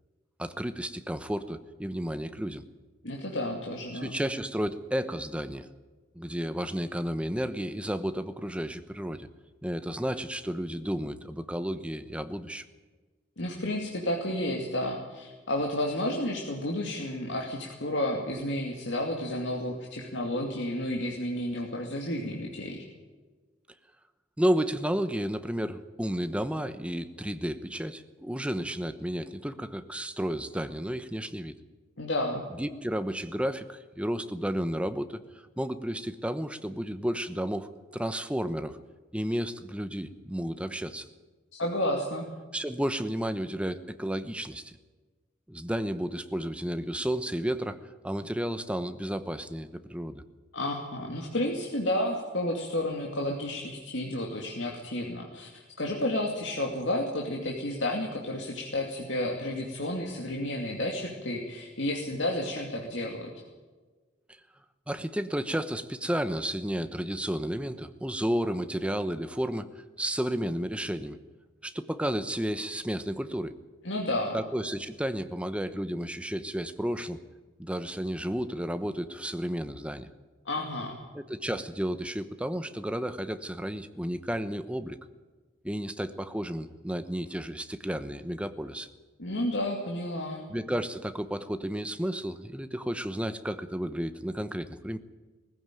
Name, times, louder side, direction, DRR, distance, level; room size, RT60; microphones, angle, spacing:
voice 1, 0.4-2.6 4.0-5.7 6.1-9.3 9.6-12.6 24.4-31.6 32.6-35.2 35.6-38.8 39.1-41.1 42.5-44.7 45.5-47.8 48.0-50.2 64.9-71.2 71.6-73.5 74.3-77.2 77.6-80.1 81.1-85.0 85.6-88.9 90.5-95.0, equal, 5° right, 11 dB, 0.9 m, -32 dB
voice 2, 3.0-4.1 13.4-22.8 32.0-32.4 41.6-42.3 50.5-63.3 73.8-74.4 80.5-81.0 89.2-90.4, left 1 dB, 75° left, 0 dB, 2.5 m, -31 dB
20.0 x 15.0 x 9.1 m, 1.3 s
head